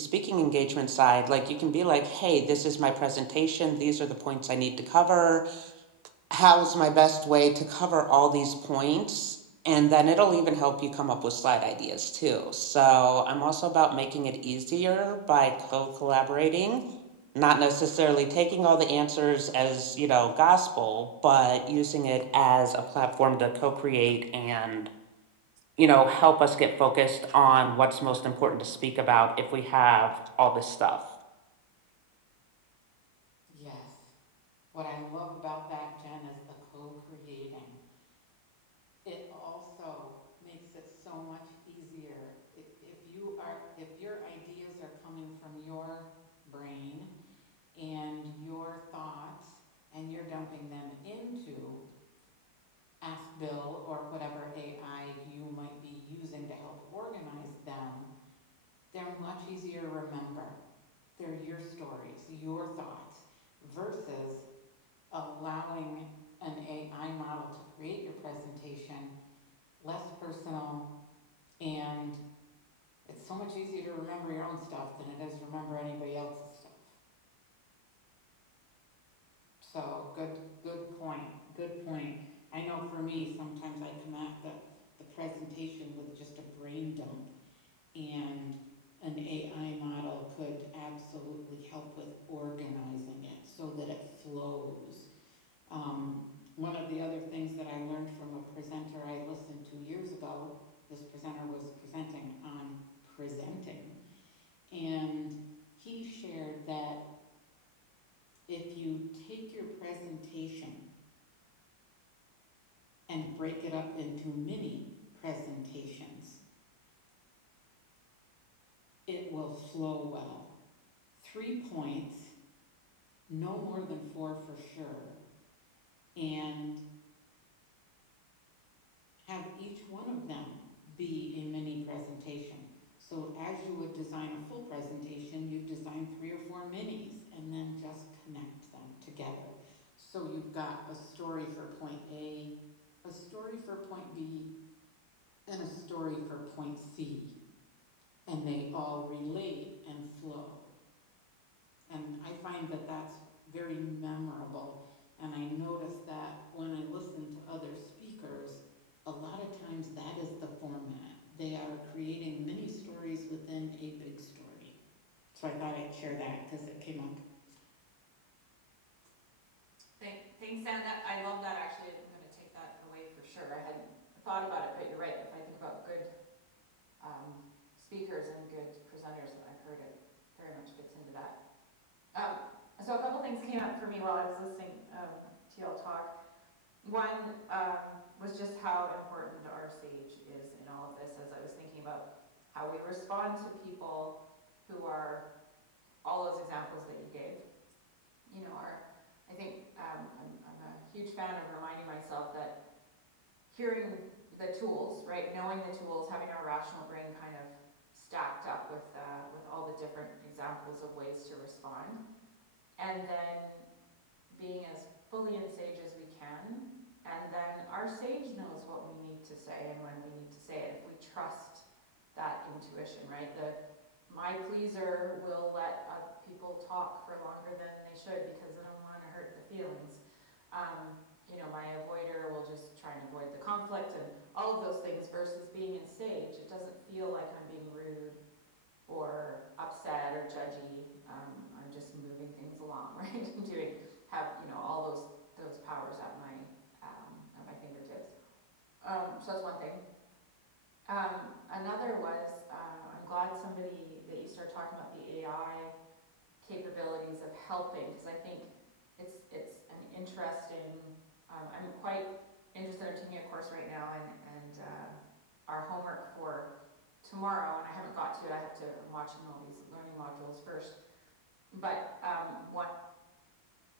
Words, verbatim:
speaking engagement side, like you can be like, hey, this is my presentation. These are the points I need to cover. How's my best way to cover all these points? And then it'll even help you come up with slide ideas too. So I'm also about making it easier by co-collaborating, not necessarily taking all the answers as, you know, gospel, but using it as a platform to co-create and, you know, help us get focused on what's most important to speak about if we have all this stuff. Yes. What I love about that, Jen, is the co-creating. It also makes it so much easier. If, if you are, if your ideas are coming from your brain and your thoughts, and you're dumping them into Ask Bill or whatever A I you might be using to help organize them, they're much easier to remember. They're your stories, your thoughts, versus allowing an A I model to create your presentation, less personal, and it's so much easier to remember your own stuff than it is to remember anybody else's stuff. So good, good point, good point. I know for me, sometimes I come at the, the presentation with just a brain dump, and an A I model could absolutely help with organizing it so that it flows. Um, one of the other things that I learned from a presenter I listened to years ago, this presenter was presenting on presenting, and he shared that if you take your presentation and break it up into mini presentations, it will flow well. Three points, no more than four for sure, and have each one of them be a mini presentation. So as you would design a full presentation, you design three or four minis and then just connect them together. So you've got a story for point A, a story for point B, and a story for point C. And they all relate and flow. And I find that that's very memorable. And I notice that when I listen to other speakers, a lot of times that is the format. They are creating mini stories within a big story. So I thought I'd share that because it came up. Thanks, Anna. That, I love that. Actually, I'm going to take that away for sure. I hadn't thought about it, but you're right. If I think about good um, speakers and good presenters that I've heard, it very much fits into that. Um, so a couple things came up for me while I was listening um, to y'all talk. One um, was just how important our sage is in all of this, as I was thinking about how we respond to people who are all those examples that you gave. You know, our, I think um, I'm, I'm a huge fan of reminding myself that hearing the tools, right, knowing the tools, having our rational brain kind of stacked up with, uh, with all the different examples of ways to respond, and then being as fully in sage as we can, and then our sage knows what we need to say and when we need to say it, if we trust that intuition, right? The my pleaser will let uh, people talk for longer than they should because I don't want to hurt the feelings. Um, you know, my avoider will just try and avoid the conflict and all of those things, versus being in sage, it doesn't feel like I'm being rude or upset or judgy. Um, I'm just moving things along, right? Doing, have, you know, all those those powers at my um, at my fingertips. Um, so that's one thing. Um, another was, uh, I'm glad somebody, that you started talking about the A I capabilities of helping, because I think it's it's an interesting, um, I'm quite interested in taking a course right now, and, and uh, our homework for tomorrow, and I haven't got to it, I have to, I'm watching all these learning modules first, but um, what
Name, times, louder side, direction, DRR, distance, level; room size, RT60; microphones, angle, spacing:
voice 1, 0.0-5.7 6.3-9.4 9.6-16.9 17.3-24.9 25.8-30.1 30.4-31.0, right 8 dB, 90° right, 9 dB, 1.5 m, -25 dB
voice 2, 33.5-34.1 34.7-37.8 39.1-46.1 46.5-47.1 47.7-49.6 49.9-51.8 53.0-58.1 58.9-60.6 61.2-64.4 65.1-66.1 66.4-69.1 69.8-70.9 71.6-72.2 73.1-76.9 79.6-84.6 85.0-87.2 87.5-87.6 87.9-88.6 89.0-95.4 95.7-96.3 96.6-100.5 100.9-102.8 103.0-105.4 105.8-107.0 108.5-110.9 113.1-114.9 115.1-116.4 119.1-120.5 121.2-122.3 123.3-125.2 126.2-126.8 129.2-132.7 133.0-142.5 143.0-144.5 145.5-147.3 148.3-150.7 151.9-153.2 153.5-158.6 159.1-164.7 165.3-167.1, left 3 dB, 80° left, -1 dB, 2.3 m, -42 dB
voice 3, 170.0-173.9 174.2-176.1 177.0-177.4 177.8-179.9 180.4-181.3 182.1-182.4 182.8-186.0 186.8-192.0 192.5-194.1 194.7-195.2 196.0-197.4 198.3-198.8 199.3-202.5 203.5-204.0 204.3-207.5 207.9-212.0 212.8-213.6 214.3-214.8 215.1-216.6 217.0-221.6 222.1-223.6 224.1-230.9 231.3-234.1 234.3-238.2 238.9-245.0 245.4-246.5 246.8-248.0 248.8-249.8 250.9-255.7 256.4-258.5 259.0-260.9 261.3-262.1 262.5-265.0 265.5-266.5 267.0-270.7 271.5-272.6, right 2 dB, 55° right, -3 dB, 2.3 m, -41 dB
12.5 x 4.7 x 2.9 m, 0.99 s
omnidirectional pair, 2.3 m